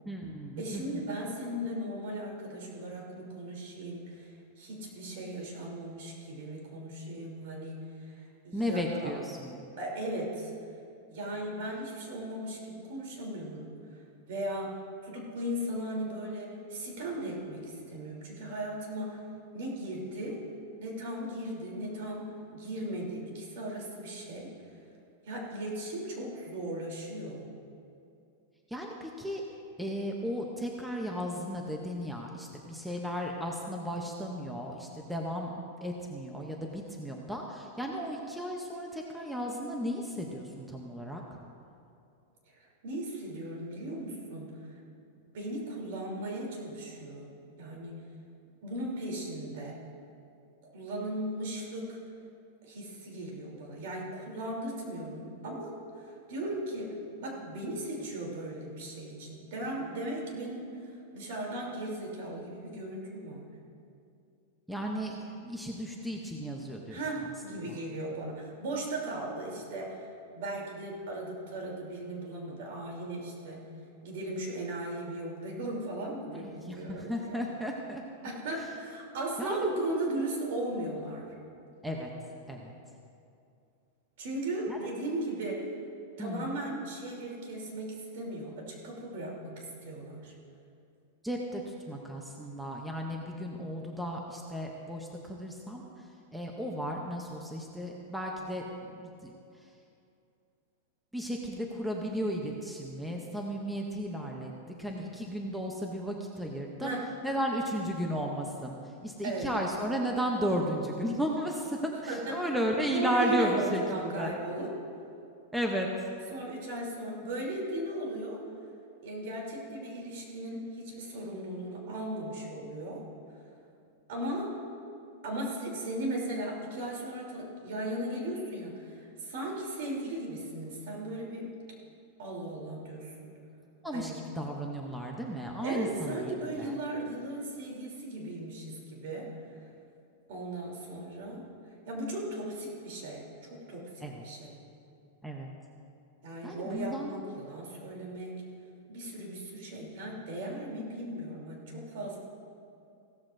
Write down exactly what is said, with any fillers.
E Hımm. şimdi ben seninle normal arkadaş olarak mı konuşayım? Hiçbir şey yaşanmamış gibi mi konuşayım? Hani Ne ya da bekliyorsun? e, evet yani ben hiçbir şey olmamış gibi konuşamıyorum. Veya tutup bu insana hani böyle sitem de etmek istemiyorum. Çünkü hayatıma ne girdi, ne tam girdi, ne tam girmedi. İkisi arası bir şey. Ya iletişim çok zorlaşıyor. Yani, peki, eee, o tekrar yazdığında dedin ya, işte, bir şeyler aslında başlamıyor, işte, devam etmiyor ya da bitmiyor da. Yani, o iki ay sonra tekrar yazdığında ne hissediyorsun tam olarak? Ne hissediyorum biliyor musun? Beni kullanmaya çalışıyor. Yani bunun peşinde. Kullanılmışlık hissi geliyor bana. Yani kullandırtmıyorum ama diyorum ki bak beni seçiyor böyle bir şey için. Demek, demek ki benim dışarıdan gerizekalı gibi bir görüntüm var. Yani, işi düştüğü için yazıyor diyorsun Heh gibi aslında. geliyor bana. Boşta kaldı işte. Belki de aradı taradı birini bulamadı. Aa yine işte gidelim şu enayiyi bir yoklayalım falan mı demek istiyor. Asla bu Yani konuda dürüst olmuyorlar. Evet, evet. Çünkü Yani dediğim gibi Hı hı. tamamen şeyleri kesmek istemiyor. Açık kapı bırakmak istiyorlar. Cepte tutmak aslında. Yani bir gün oldu da işte boşta kalırsam, eee, o var. Nasıl olsa işte belki de bir şekilde kurabiliyor iletişimi, samimiyeti ilerlettik. Hani iki günde olsa bir vakit ayırdım. Heh, Neden üçüncü gün olmasın? İşte iki ay evet. sonra neden dördüncü gün olmasın? Öyle öyle Sonra bir ilerliyor ay bir ortadan şekilde. kaybolup Evet. sonra üç ay sonra böylelikle ne oluyor? Yani gerçekte bir ilişkinin hiçbir sorumluluğunu almamış oluyor. Ama ama se- seni mesela iki ay sonra ta- yan yana geliyorsun ya. Sanki sevgili gibisiniz. Sen böyle bir Allah Allah diyorsun. Olmamış Hani gibi davranıyorlar değil mi? Aynı evet sana sanki böyle gibi. yıllar yılların sevgilisi gibiymişiz gibi. Ondan sonra ya bu çok toksik bir şey. Çok toksik bir Evet, şey. evet. Yani Yani rol yapmak, bundan yalan söylemek, bir sürü bir sürü şey. Yani değer mi bilmiyorum. Hani çok fazla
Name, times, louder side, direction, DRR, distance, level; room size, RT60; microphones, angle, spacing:
voice 1, 0.1-1.0 8.5-9.6 28.7-29.4 29.8-41.4 64.7-67.2 67.7-67.8 76.6-78.0 79.4-79.8 81.8-82.1 82.5-82.7 84.7-84.8 86.2-86.5 91.2-96.1 96.3-98.6 98.9-99.3 101.1-107.0 107.2-114.4 115.5-115.9 133.8-136.7 144.0-144.2 145.2-145.5 146.4-147.1, equal, ahead, 0 dB, 0.7 m, -34 dB
voice 2, 0.6-9.1 9.8-10.5 11.1-13.7 14.3-19.2 19.5-20.4 20.8-24.5 25.2-27.5 42.5-44.6 45.3-48.1 48.6-49.8 50.7-52.0 52.6-63.5 66.9-70.1 70.3-73.7 74.0-77.4 78.2-81.3 84.2-85.7 86.2-90.3 106.8-107.1 109.2-109.5 112.1-112.5 112.9-114.7 116.3-118.4 119.0-123.0 124.1-124.6 125.2-131.5 132.2-133.3 133.9-134.2 135.6-139.6 140.3-141.5 141.9-144.6 146.2-148.4 148.9-152.2, right 1 dB, 60° right, -2 dB, 3.2 m, -37 dB
16.0 x 13.5 x 2.6 m, 2.5 s
supercardioid pair, 165°, 0 cm